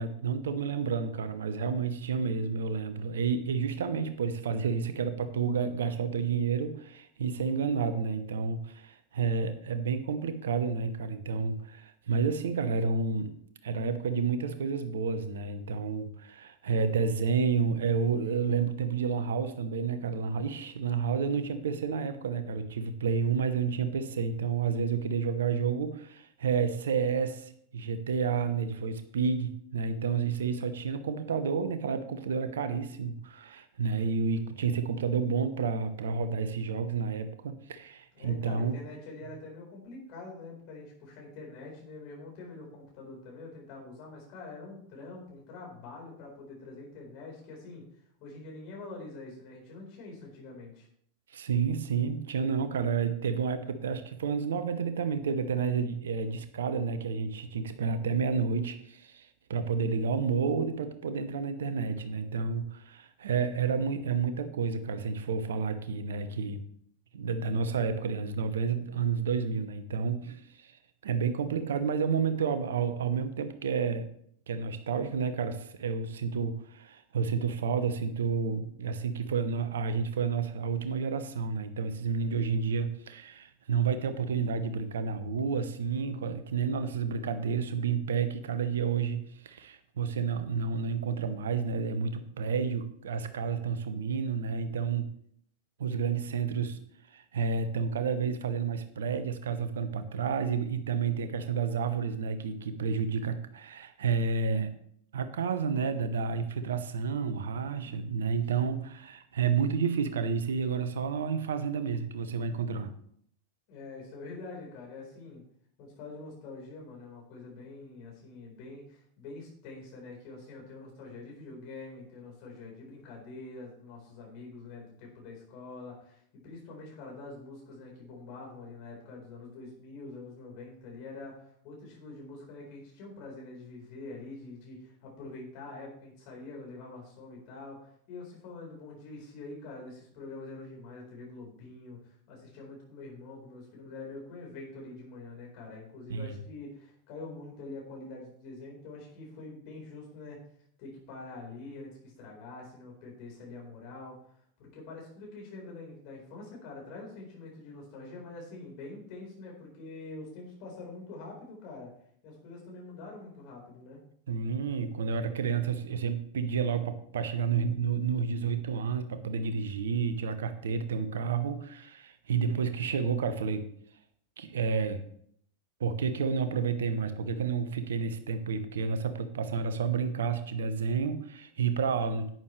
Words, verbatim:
Não tô me lembrando, cara, mas realmente tinha mesmo, eu lembro. E, e justamente por eles faziam isso, que era para tu ga- gastar o teu dinheiro e ser enganado, né? Então, é, é bem complicado, né, cara? Então, mas assim, cara, era, um, era a época de muitas coisas boas, né? Então, é, desenho, é, eu, eu lembro o tempo de Lan House também, né, cara? Lan House, ixi, Lan House eu não tinha P C na época, né, cara? Eu tive Play um, mas eu não tinha P C. Então, às vezes eu queria jogar jogo é, C S, G T A, Need for Speed, né? Então, isso aí só tinha no computador. Naquela época o computador era caríssimo, né? E, e tinha que ser computador bom para para rodar esses jogos na época. É, cara, a Então, internet ali era até meio complicado, né? Pra gente puxar a internet, né? Meu irmão teve no computador também, eu tentava usar, mas, cara, era um trampo, um trabalho para poder trazer internet, que assim, hoje em dia ninguém valoriza isso, né? A gente não tinha isso antigamente. sim, sim, tinha não, cara. Teve uma época, acho que foi anos noventa ali também, teve a internet eh, de escada, né? Que a gente tinha que esperar até meia-noite para poder ligar o modem para tu poder entrar na internet, né? Então, é, era mui- é muita coisa, cara, se a gente for falar aqui, né? Que da, da nossa época, ali, anos noventa anos dois mil, né? Então, é bem complicado, mas é um momento ao, ao, ao mesmo tempo que é, que é nostálgico, né, cara? Eu sinto, eu sinto falta, eu sinto assim que foi a, no- a gente foi a nossa a última geração, né? Então esses meninos de hoje em dia não vai ter oportunidade de brincar na rua, assim, co- que nem nas nossas brincadeiras, subir em pé, que cada dia hoje você não, não, não encontra mais, né? É muito prédio, as casas estão sumindo, né? Então os grandes centros estão cada vez fazendo mais prédios, as casas estão ficando para trás, e, e também tem a questão das árvores, né, que, que prejudica é, a casa, né, da, da infiltração, racha, né, então é muito difícil, cara, isso aí agora é só em fazenda mesmo que você vai encontrar. É, isso é verdade, cara. É assim, quando se fala de nostalgia, mano, é uma coisa bem, assim, bem, bem extensa, né? Que, assim, eu tenho nostalgia de videogame, tenho nostalgia de brincadeiras, dos nossos amigos, né? Do tempo da escola. E principalmente, cara, das músicas, né? Que bombavam ali na época dos anos dois mil, os anos noventa ali. Era outro estilo de música, né? Que a gente tinha um prazer, né? De viver ali, de, de aproveitar a época que a gente saía, levava som e tal. E você falando do Bom Dia e Si aí, cara, desses programas eram demais, a T V Globinho. Assistia muito com meu irmão, com meus primos, era meio que um evento ali de manhã, né, cara? Inclusive, eu acho Sim. que caiu muito ali a qualidade do desenho, então acho que foi bem justo, né, ter que parar ali antes que estragasse, não perdesse ali a moral. Porque parece que tudo que a gente lembra da, in- da infância, cara, traz um sentimento de nostalgia, mas assim, bem intenso, né? Porque os tempos passaram muito rápido, cara, e as coisas também mudaram muito rápido, né? Sim, quando eu era criança, eu eu sempre pedia lá para chegar no, no- nos dezoito anos, para poder dirigir, tirar carteira, ter um carro. E depois que chegou, cara, eu falei, que- é, por que que eu não aproveitei mais? Por que que eu não fiquei nesse tempo aí? Porque a nossa preocupação era só brincar, assistir desenho e ir para aula.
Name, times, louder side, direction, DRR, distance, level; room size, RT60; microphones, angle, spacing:
voice 1, 0.0-13.3 13.6-38.8 51.3-66.6 67.1-70.8 71.0-74.1 74.5-95.1 95.8-96.8 97.1-104.7 105.1-112.9 146.1-146.3 164.3-173.6 174.4-175.0 175.8-182.3, right 5 dB, 65° right, 11 dB, 1.0 m, -30 dB
voice 2, 38.1-50.9 113.7-115.4 115.8-150.4 150.8-161.9 162.2-164.0, left 3 dB, 45° left, -1 dB, 4.4 m, -45 dB
11.0 x 9.0 x 3.3 m, 0.65 s
figure-of-eight pair, 90°, 0 cm